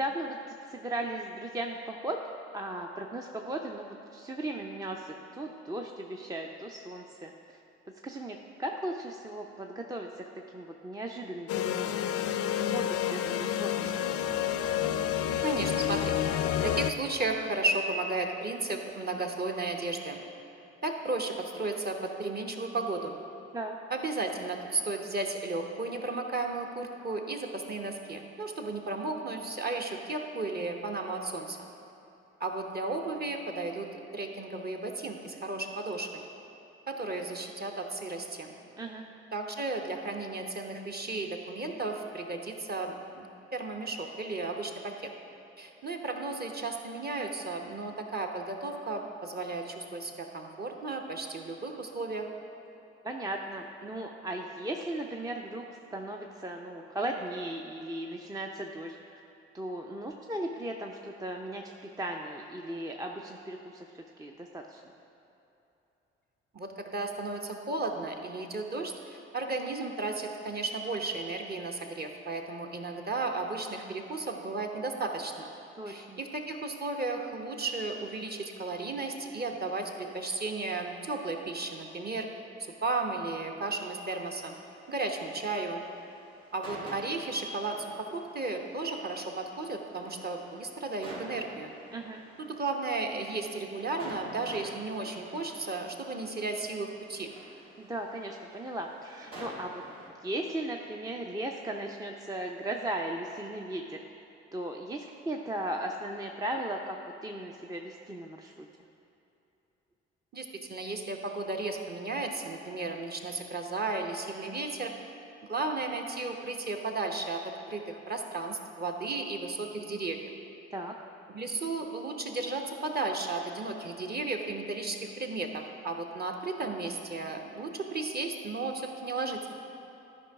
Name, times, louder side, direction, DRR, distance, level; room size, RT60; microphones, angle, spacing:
voice 1, 0.0-2.2 2.5-7.6 8.0-13.9 23.5-23.8 38.8-39.0 53.0-55.6 55.9-59.2 59.5-64.8 75.8-76.2 91.9-92.2 97.8-99.8 100.2-104.0 104.5-108.7 120.7-120.9, right 1 dB, 10° right, 1 dB, 0.5 m, -37 dB
sound 1, 11.5-16.9, left 10 dB, 50° left, 0.5 m, -29 dB
voice 2, 15.4-20.2 20.8-23.2 23.9-31.6 32.4-36.2 36.9-38.5 39.3-45.1 45.6-52.3 66.5-75.5 75.9-82.3 82.8-84.5 84.9-85.8 86.5-91.7 92.4-97.3 110.3-114.9 115.5-117.4 117.7-120.3 121.3-129.5, right 3 dB, 30° right, 3 dB, 1.0 m, -34 dB
sound 2, 84.5-100.1, right 1 dB, 70° right, 1.7 m, -49 dB
13.0 x 5.2 x 3.6 m, 2.9 s
figure-of-eight pair, 45°, 31 cm